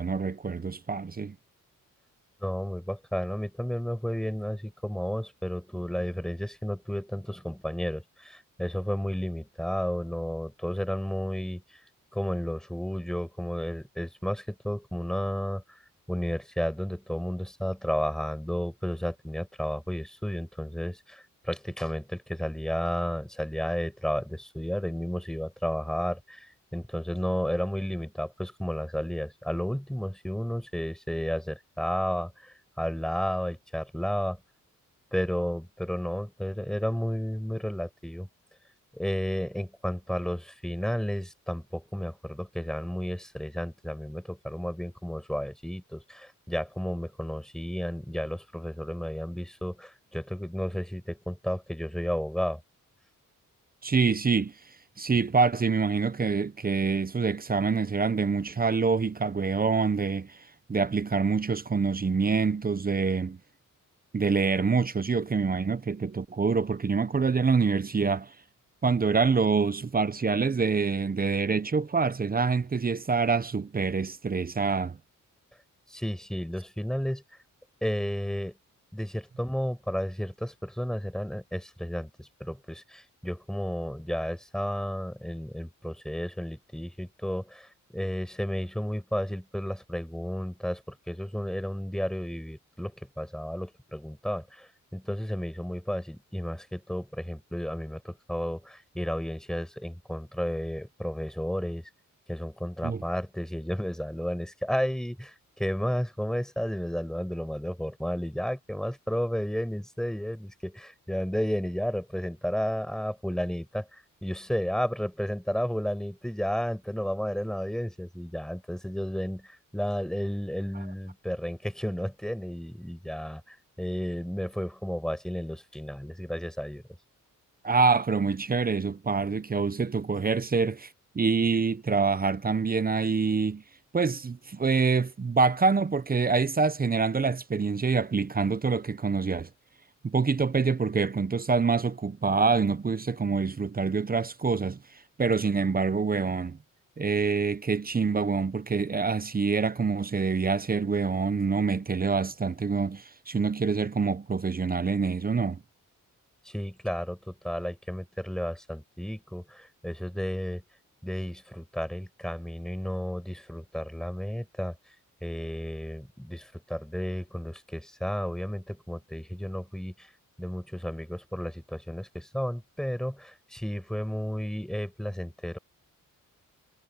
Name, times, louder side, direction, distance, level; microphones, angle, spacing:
voice 1, 0.0-1.3 53.8-54.5 55.0-60.4 60.7-63.4 64.1-68.3 68.8-75.0 102.8-103.0 127.6-130.9 131.1-133.6 133.9-139.5 140.0-144.8 145.2-146.6 147.0-155.6, right 4 dB, 30° right, 0.8 m, -26 dB
voice 2, 2.4-11.8 12.1-34.4 35.1-38.3 38.9-52.6 75.9-77.2 77.8-78.5 78.9-101.9 102.3-126.8 156.4-160.6 161.0-164.7 165.2-170.1 170.4-175.6, equal, ahead, 6.5 m, -32 dB
cardioid pair, 100°, 32 cm